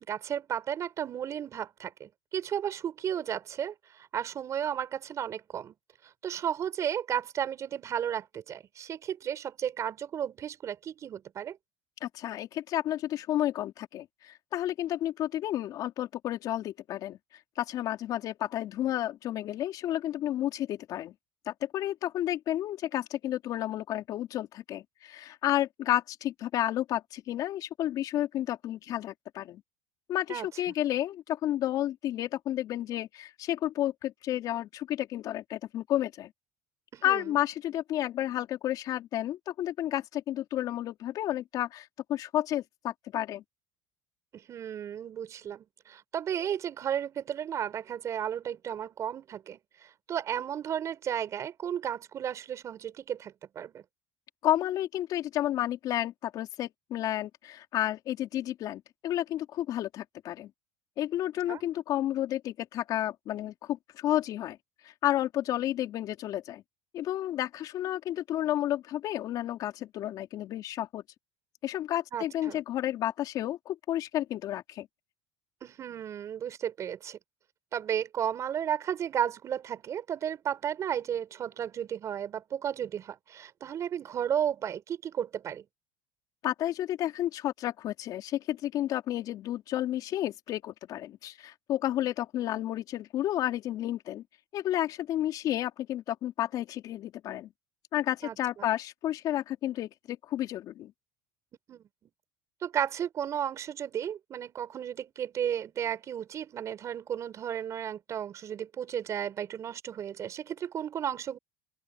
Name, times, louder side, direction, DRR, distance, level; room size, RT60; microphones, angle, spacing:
voice 1, 0.1-5.7 6.2-11.6 30.3-30.7 36.9-37.4 44.3-53.8 61.5-61.6 72.1-72.6 75.6-77.2 77.7-85.6 98.2-98.7 101.7-101.8 102.6-111.4, right 9 dB, 40° right, 5.4 m, -34 dB
voice 2, 12.0-17.2 17.6-21.1 21.5-29.6 30.1-36.3 37.0-43.4 54.4-60.5 61.0-64.6 65.0-66.6 66.9-71.0 71.6-74.9 86.4-94.2 94.5-97.5 97.9-100.9, left 13 dB, 50° left, 3.7 m, -31 dB
open air
supercardioid pair, 115°, 8 cm